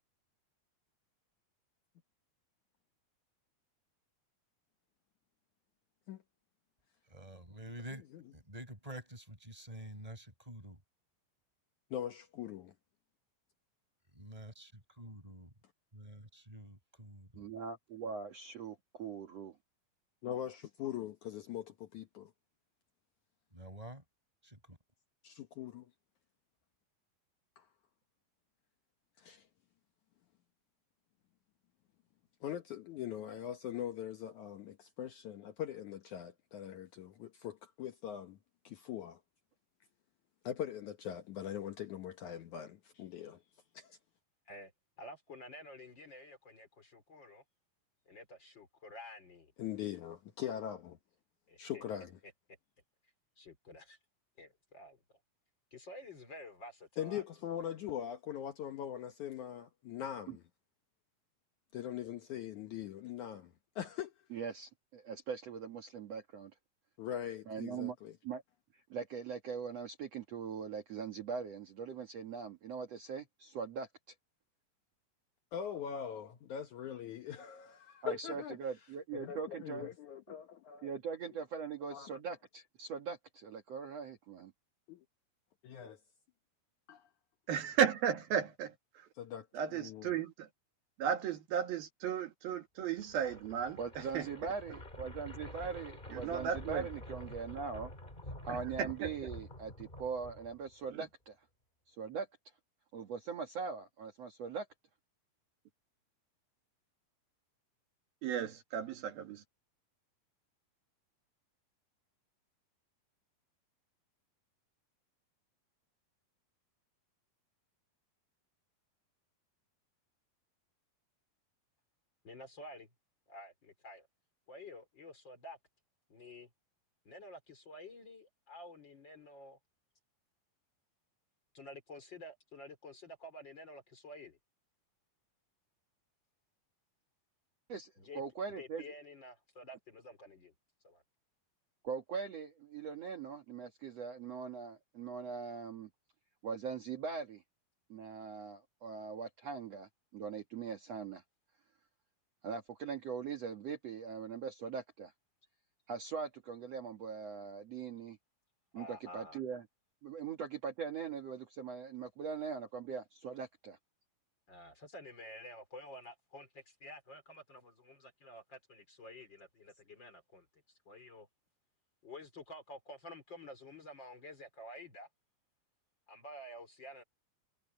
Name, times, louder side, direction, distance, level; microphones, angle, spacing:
voice 1, 7.1-8.0 8.3-10.8 14.1-14.7 15.0-15.5 15.9-17.5 23.5-24.0, right 1 dB, 10° right, 4.9 m, -48 dB
voice 2, 11.9-12.7 20.2-22.3 25.2-25.9 27.6-27.7 29.2-29.5 32.4-38.4 38.6-39.2 40.4-43.4 43.7-44.0 49.6-51.0 51.6-52.1 57.0-60.4 61.7-64.1 67.0-68.2 75.5-78.6 79.1-80.9 81.3-81.4 81.9-82.1 84.9-85.0 85.6-86.0 86.9-87.0 89.2-89.5 89.7-90.1, left 10 dB, 65° left, 2.2 m, -42 dB
voice 3, 17.4-19.6 60.3-60.4 64.3-66.5 67.5-68.0 68.2-68.4 68.9-73.9 78.0-79.9 80.3-80.4 80.8-84.5 93.8-97.9 98.4-101.4 101.9-102.3 102.9-104.7 137.7-138.8 141.8-145.9 146.4-147.4 147.9-151.2 152.4-155.1 155.9-158.2 158.7-159.7 160.0-163.8, right 6 dB, 50° right, 2.3 m, -41 dB
voice 4, 45.0-47.4 48.1-49.5 51.5-51.8 53.4-54.0 54.4-55.0 55.7-57.2 122.2-122.9 123.3-124.1 124.5-125.6 126.1-126.5 127.1-129.6 131.5-134.4 138.0-138.2 138.5-140.5 140.8-141.0 158.8-159.4 164.5-170.5 170.9-171.3 172.0-175.1 176.1-177.0, left 1 dB, 30° left, 3.8 m, -51 dB
voice 5, 87.5-89.1 89.5-90.5 91.0-94.3 96.1-96.9 98.5-99.2 100.9-101.1 108.2-109.4, right 8 dB, 80° right, 3.9 m, -35 dB
sound 1, 92.9-100.9, left 1 dB, 15° left, 3.5 m, -48 dB
omnidirectional pair, 4.3 m